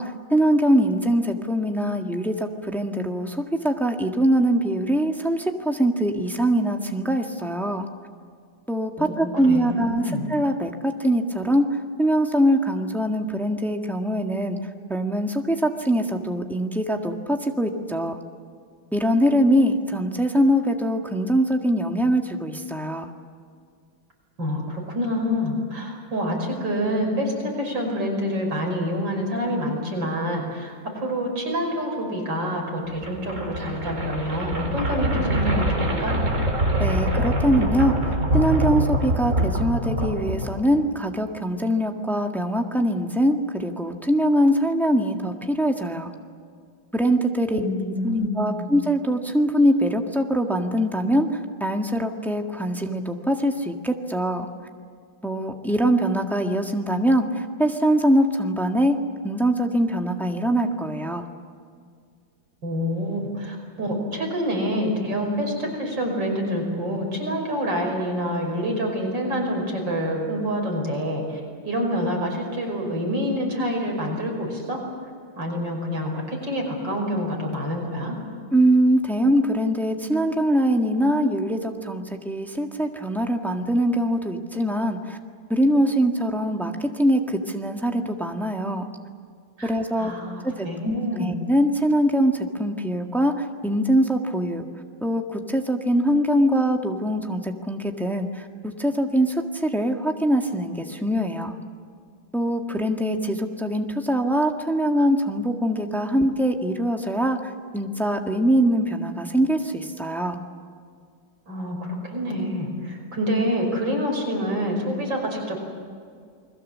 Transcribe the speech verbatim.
친환경 인증 제품이나 윤리적 브랜드로 소비자가 이동하는 비율이 삼십 퍼센트 이상이나 증가했어요. 또 어, 그래. 파타고니아랑 스텔라 맥카트니처럼 투명성을 강조하는 브랜드의 경우에는 젊은 소비자층에서도 인기가 높아지고 있죠. 이런 흐름이 전체 산업에도 긍정적인 영향을 주고 있어요. 어, 그렇구나. 어, 아직은 패스트 패션 브랜드를 많이 이용하는 사람이 많지만 앞으로 친환경 소비가 더 대중적으로 자리 잡으려면 어떤 점이 더 신경을 좋을까? 네, 그렇다면요. 친환경 소비가 대중화되기 위해서는 가격 경쟁력과 명확한 인증, 그리고 투명한 설명이 더 필요해져요. 브랜드들이 디자인과 음. 품질도 충분히 매력적으로 만든다면 자연스럽게 관심이 높아질 수 있겠죠. 또 이런 변화가 이어진다면 패션 산업 전반에 긍정적인 변화가 일어날 거예요. 오. 어, 최근에 대형 패스트 패션 브랜드들도 친환경 라인이나 윤리적인 생산 정책을 홍보하던데 이런 변화가 실제로 의미 있는 차이를 만들고 있어? 아니면 그냥 마케팅에 가까운 경우가 더 많은 거야? 음, 대형 브랜드의 친환경 라인이나 윤리적 정책이 실제 변화를 만드는 경우도 있지만, 그린워싱처럼 마케팅에 그치는 사례도 많아요. 그래서 아, 전체 제품 중에 그래. 있는 친환경 제품 비율과 인증서 보유, 또 구체적인 환경과 노동 정책 공개 등 구체적인 수치를 확인하시는 게 중요해요. 또 브랜드의 지속적인 투자와 투명한 정보 공개가 함께 이루어져야 진짜 의미 있는 변화가 생길 수 있어요. 아, 그렇겠네. 근데 그린워싱을 소비자가 직접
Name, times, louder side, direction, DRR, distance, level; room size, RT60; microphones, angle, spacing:
voice 1, 0.0-7.9 8.7-10.0 10.3-14.6 14.9-18.2 18.9-23.1 36.8-46.1 46.9-47.7 48.0-54.5 55.2-59.0 59.2-61.2 78.5-85.2 85.5-88.9 89.6-90.1 90.6-94.6 95.0-101.6 102.3-110.4, equal, ahead, 3 dB, 1.4 m, -23 dB
voice 2, 9.0-10.3 24.4-36.3 47.5-48.7 62.6-74.8 75.4-78.2 89.6-91.4 111.5-115.6, equal, 75° right, 1 dB, 6.0 m, -27 dB
sound 1, 32.9-40.9, right 1 dB, 40° right, 3.9 m, -24 dB
29.0 x 21.0 x 7.5 m, 2.1 s
omnidirectional pair, 2.0 m